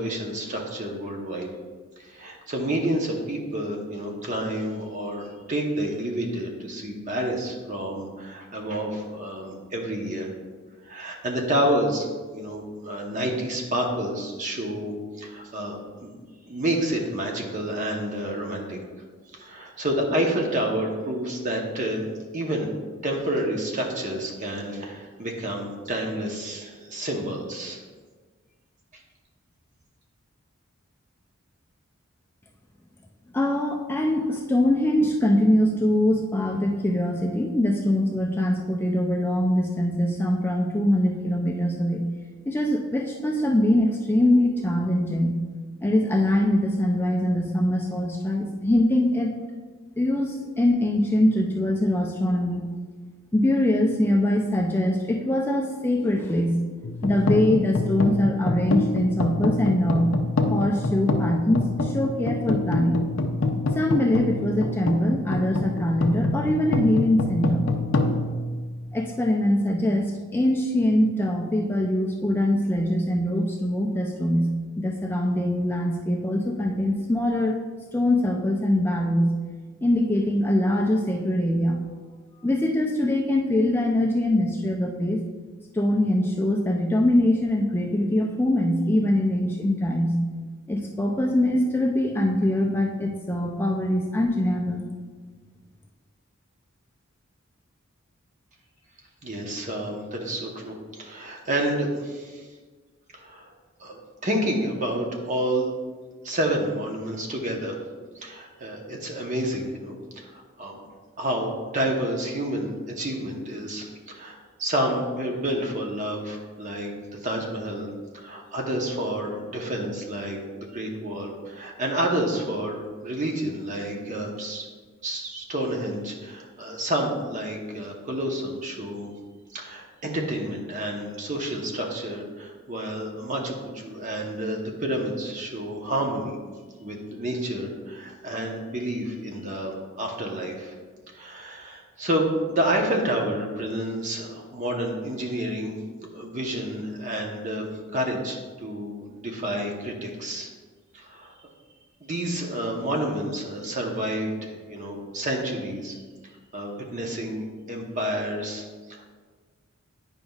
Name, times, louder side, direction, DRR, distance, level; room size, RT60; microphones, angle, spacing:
voice 1, 0.0-1.5 2.0-10.3 10.8-12.1 12.3-16.1 16.5-18.9 19.3-22.0 22.3-22.7 23.0-27.8 99.2-102.4 103.1-103.5 103.8-105.7 106.2-107.8 108.2-110.9 111.2-116.9 117.2-117.9 118.1-124.7 125.0-129.1 129.5-136.4 136.8-140.7 141.1-145.8 146.1-150.5 150.9-151.3 152.0-156.0 156.5-159.1, right 1 dB, 35° right, 1 dB, 0.9 m, -29 dB
voice 2, 33.3-42.0 42.5-45.4 45.8-49.4 50.0-52.7 53.3-56.6 57.0-60.2 60.5-63.1 63.7-67.6 68.9-74.5 74.8-77.6 77.9-79.3 79.8-81.8 82.4-85.2 85.7-90.2 90.7-94.8, left 1 dB, 10° left, 0 dB, 0.4 m, -23 dB
sound 1, 56.8-69.2, left 2 dB, 65° left, 0.5 m, -26 dB
9.4 x 5.3 x 2.3 m, 1.5 s
head